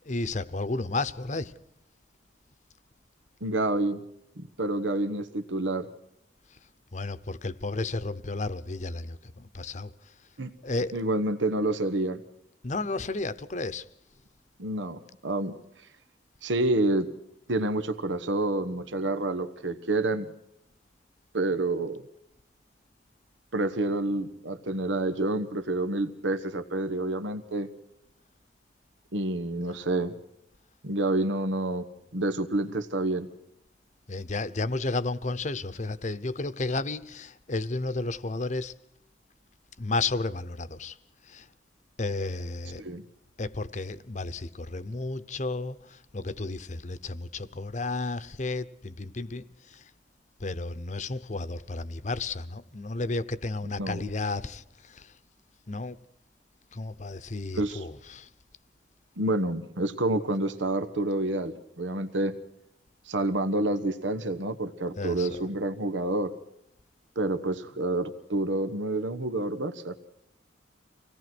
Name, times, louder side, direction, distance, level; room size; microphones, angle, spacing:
voice 1, 0.1-1.5 6.9-9.9 10.6-10.9 12.6-13.9 34.1-38.7 39.8-41.0 41.3-41.4 42.0-42.8 43.4-49.8 50.4-54.6 54.9-55.1 55.7-56.0 56.7-58.3 65.0-65.4, left 3 dB, 40° left, 0.9 m, -32 dB
voice 2, 3.4-4.0 4.4-5.9 10.4-10.5 10.9-12.2 14.6-15.9 16.4-17.1 17.5-20.3 21.3-22.0 23.5-27.7 29.1-30.1 30.8-31.9 32.1-33.3 42.8-43.0 53.8-54.0 57.5-57.9 59.2-62.4 63.0-66.3 67.1-70.0, right 2 dB, 90° right, 1.2 m, -28 dB
26.0 x 18.0 x 6.2 m
head